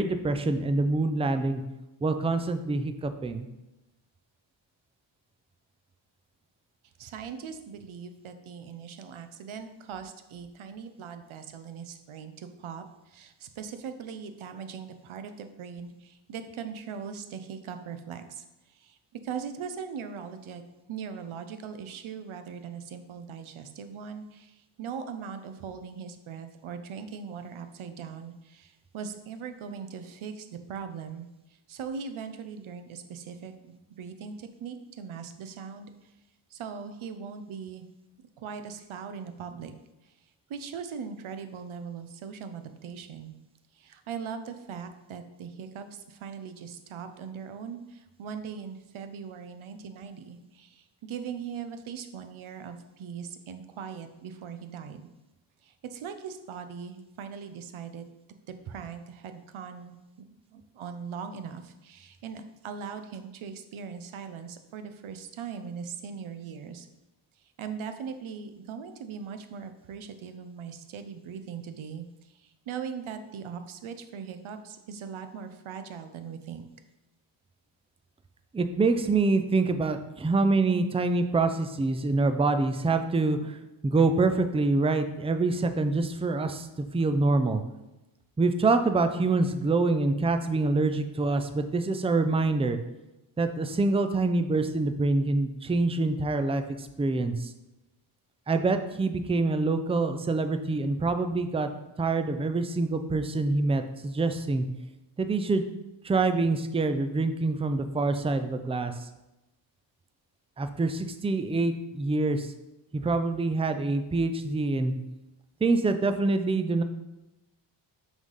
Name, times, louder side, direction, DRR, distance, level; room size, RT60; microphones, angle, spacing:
voice 1, 0.0-1.6 2.0-3.5 78.5-83.5 83.8-86.7 86.9-87.6 88.4-92.8 93.4-97.3 98.5-101.7 102.0-104.7 105.2-105.6 106.0-108.9 110.6-112.5 112.9-114.9 115.6-116.8, right 3 dB, 15° right, 8 dB, 0.4 m, -26 dB
voice 2, 7.0-18.4 18.7-19.0 19.2-20.6 20.9-31.3 31.7-35.9 36.5-37.8 38.4-39.7 40.5-43.3 43.7-55.1 55.6-58.1 58.7-60.0 60.5-66.9 67.6-76.6, right 6 dB, 75° right, 8 dB, 0.8 m, -40 dB
6.1 x 3.7 x 5.4 m, 0.97 s
wide cardioid pair, 110°, 49 cm